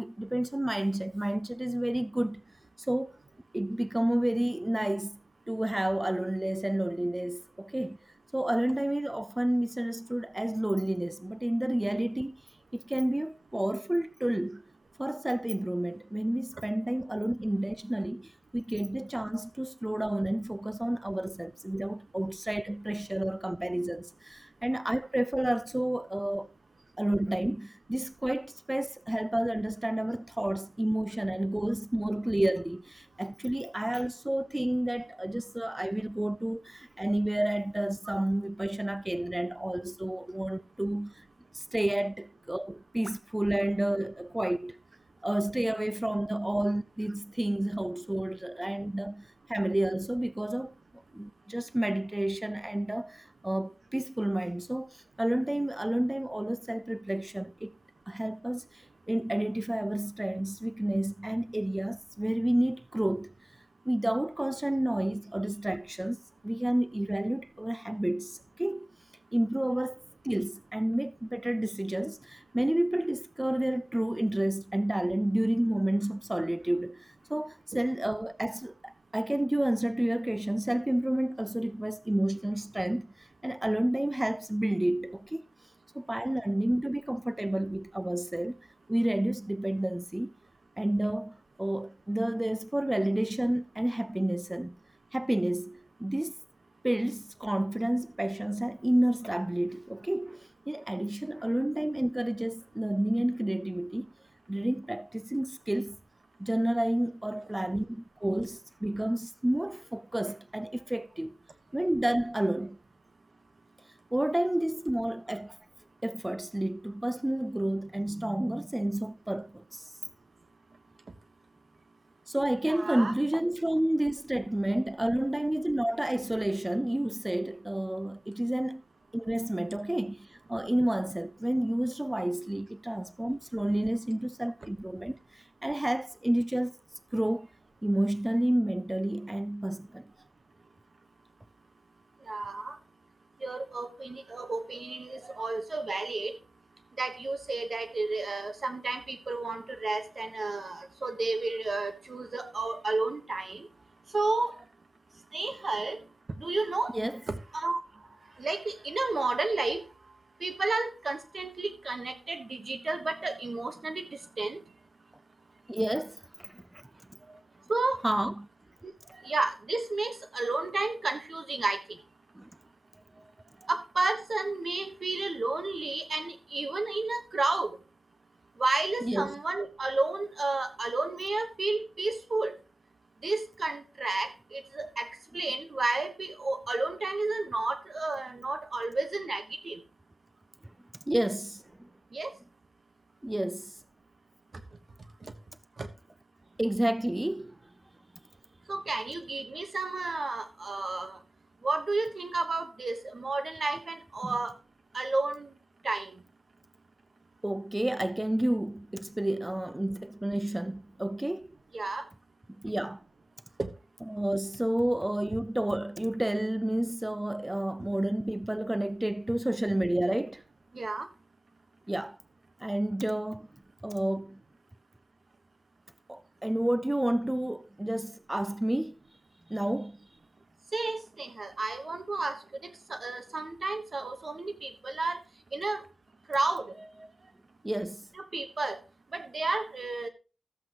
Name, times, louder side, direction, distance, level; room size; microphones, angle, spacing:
voice 1, 0.0-2.4 2.8-3.2 3.5-5.2 5.5-8.0 8.3-12.4 12.7-14.7 15.0-26.5 27.0-41.3 41.5-44.8 45.2-57.7 58.1-63.4 63.9-66.2 66.4-68.9 69.3-70.0 70.2-85.4 85.9-88.6 88.9-90.3 90.8-94.8 95.1-96.4 96.8-104.1 104.5-106.0 106.4-111.4 111.7-112.8 114.1-115.6 116.0-119.9 122.3-128.8 129.1-136.7 137.1-137.5 137.8-140.1 156.9-157.2 165.7-166.9 168.0-168.5 172.4-172.5 179.0-179.3 191.1-191.9 193.2-193.8 196.6-197.7 204.2-204.3 207.4-211.5 212.6-213.0 214.1-220.4 221.9-222.2 222.6-223.5 223.8-224.4 226.1-229.0 229.5-230.0 237.6-238.1, right 1 dB, 20° right, 0.4 m, -30 dB
voice 2, 122.6-123.1 142.3-142.8 143.4-146.4 147.0-153.7 154.1-154.5 155.3-156.0 156.4-157.0 157.3-157.8 158.4-159.9 160.4-164.6 167.3-167.4 167.7-168.0 168.8-168.9 169.2-172.0 173.7-177.8 178.6-182.5 183.2-189.8 192.1-192.3 195.2-195.3 195.8-195.9 198.7-201.2 201.6-204.5 204.9-205.5 205.8-206.1 211.7-212.1 213.6-213.7 220.7-221.1 230.7-235.2 235.5-235.8 236.3-236.9 238.1-238.8 239.1-240.1, right 3 dB, 70° right, 1.2 m, -32 dB
13.5 x 7.8 x 3.0 m
cardioid pair, 45°, 0 cm